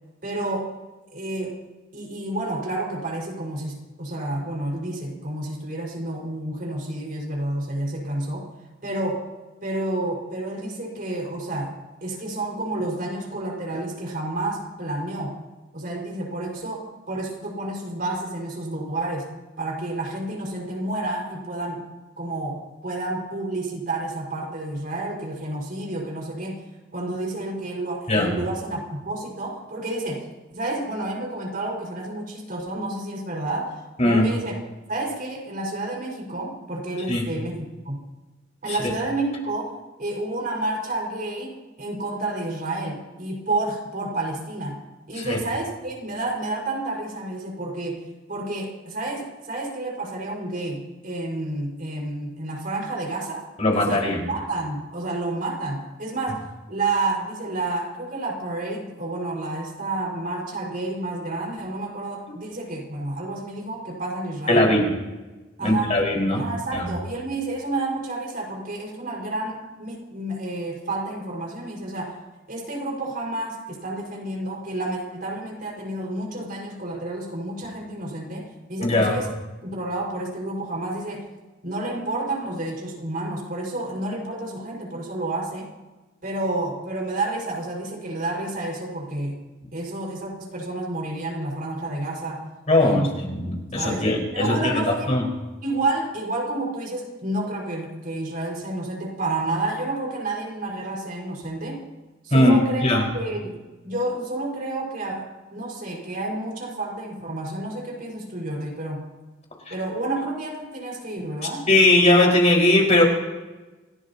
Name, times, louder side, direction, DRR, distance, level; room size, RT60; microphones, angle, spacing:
voice 1, 0.2-0.7 1.1-1.6 1.9-8.5 8.8-9.2 9.6-11.8 12.0-15.4 15.7-19.3 19.6-21.8 22.2-26.6 26.9-30.3 30.5-33.7 34.0-34.6 34.9-38.0 38.6-44.8 45.1-48.0 48.3-53.4 53.7-56.4 56.7-64.7 65.6-65.9 66.3-72.2 72.5-79.3 79.6-81.3 81.6-85.7 86.2-89.4 89.7-92.4 92.8-93.1 93.8-95.1 95.6-101.9 102.2-102.8 103.1-109.0 109.7-111.7, right 2 dB, 50° right, -1 dB, 4.8 m, -30 dB
voice 2, 53.6-54.2 64.5-64.9 65.6-66.4 66.7-66.8 78.8-79.2 92.7-95.2 102.3-103.1 109.7-109.8 111.7-113.0, left 1 dB, 35° left, -1 dB, 4.6 m, -19 dB
28.0 x 17.5 x 2.8 m, 1.2 s
head